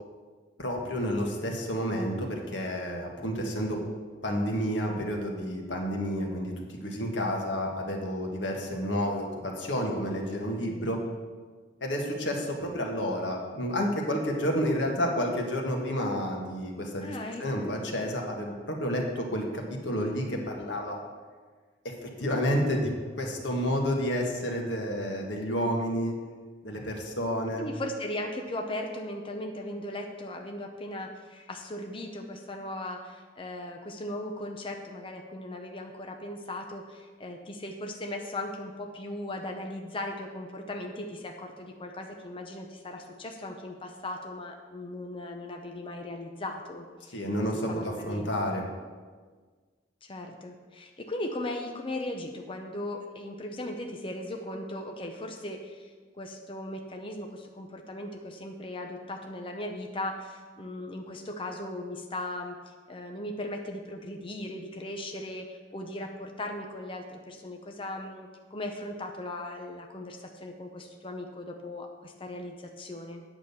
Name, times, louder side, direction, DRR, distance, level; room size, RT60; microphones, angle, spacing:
voice 1, 0.6-3.8 4.2-11.0 11.8-21.0 21.8-22.9 23.2-26.1 26.6-27.7 47.1-48.6, equal, 90° left, 1 dB, 1.6 m, -30 dB
voice 2, 17.0-17.8 27.6-48.5 50.0-73.2, left 1 dB, 30° left, 3 dB, 0.7 m, -38 dB
9.0 x 6.1 x 6.9 m, 1.5 s
head